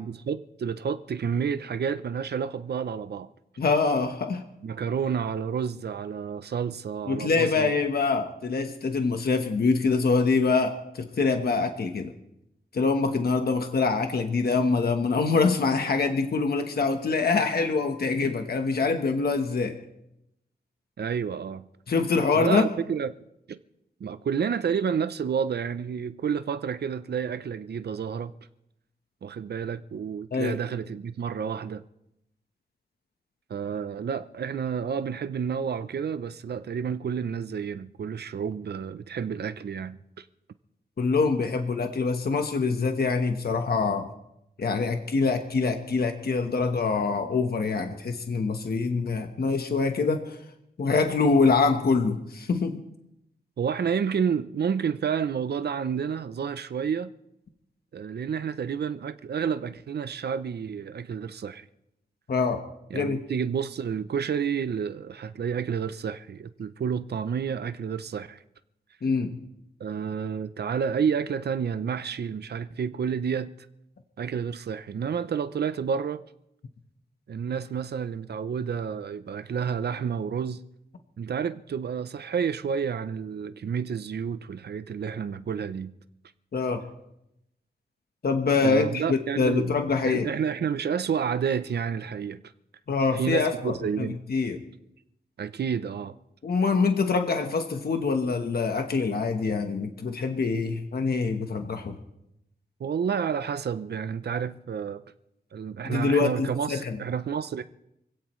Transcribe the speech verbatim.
بتحط بتحط كمية حاجات ملهاش علاقة ببعض على بعض. اه. مكرونة على رز على صلصة على وتلاقي بقى بصل. ايه بقى، تلاقي الستات المصريه في البيوت كده تقعد ايه بقى تخترع بقى اكل كده. تلاقي امك النهارده مخترع اكله جديده، يا اما ده من اول مره اسمع الحاجات دي كله مالكش دعوه، تلاقيها حلوه وتعجبك، انا مش عارف بيعملوها ازاي. أيوة اه. شفت الحوار ده؟ لا الفكرة، ما كلنا تقريبا نفس الوضع يعني، كل فترة كده تلاقي أكلة جديدة ظاهرة، واخد بالك، وتلاقيها ايوه. دخلت البيت مرة واحدة. فلا احنا اه بنحب ننوع وكده، بس لا تقريبا كل الناس زينا، كل الشعوب آه، بتحب الأكل يعني. كلهم بيحبوا الاكل، بس مصر بالذات يعني بصراحه يعني اكيله اكيله اكيله اكيله لدرجه اوفر، يعني تحس ان المصريين ناقص شويه كده وهياكلوا العالم كله. هو احنا يمكن ممكن فعلا الموضوع ده عندنا ظاهر شوية، آه، لأن احنا تقريبا أكل أغلب أكلنا الشعبي أكل غير صحي. اه يعني جامد. تيجي تبص للكشري ل- هتلاقيه أكل غير صحي، الفول والطعمية أكل غير صحي. امم. أه تعالى أي أكلة تانية، المحشي اللي مش عارف ايه، كل ديت أكل غير صحي. إنما أنت لو طلعت بره، الناس مثلا اللي متعودة يبقى أكلها لحمة ورز، أنت عارف بتبقى صحية شوية عن ال- كمية الزيوت والحاجات اللي احنا بناكلها دي. اه. طب آه، انت فلا بت... يعني ال- بترجح احنا ايه؟ احنا احنا مش أسوأ عادات يعني الحقيقة. اه في في ناس كتير اسوأ منها زينا. بكتير. أكيد اه. المهم انت ترجح الفاست فود ولا الاكل العادي؟ يعني انت بتحب ايه، انهي بترجحه؟ والله على حسب يعني، أنت عارف آه، ال- انت احنا احنا دلوقتي في كمصر، سكن. احنا في مصر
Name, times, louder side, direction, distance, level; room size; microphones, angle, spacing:
voice 1, 0.0-3.3 4.6-7.7 21.0-21.6 22.3-23.1 23.5-23.6 24.0-28.3 29.2-31.8 33.5-40.3 53.6-57.1 57.9-61.7 62.9-68.4 69.8-73.5 74.2-76.2 77.3-80.6 81.2-85.9 88.6-89.7 90.1-92.4 93.1-94.2 95.4-96.2 102.8-105.0 105.5-107.6, right 7 dB, 75° right, 0.6 m, -30 dB
voice 2, 3.6-4.4 7.1-12.1 12.7-19.8 21.9-22.6 30.3-30.6 41.0-44.1 44.6-50.4 50.8-52.8 62.3-62.6 62.9-63.2 69.0-69.4 86.5-86.8 88.2-90.3 92.9-94.6 96.4-102.0 105.8-107.0, left 4 dB, 65° left, 1.2 m, -25 dB
25.5 x 16.5 x 3.2 m
wide cardioid pair, 120°, 17 cm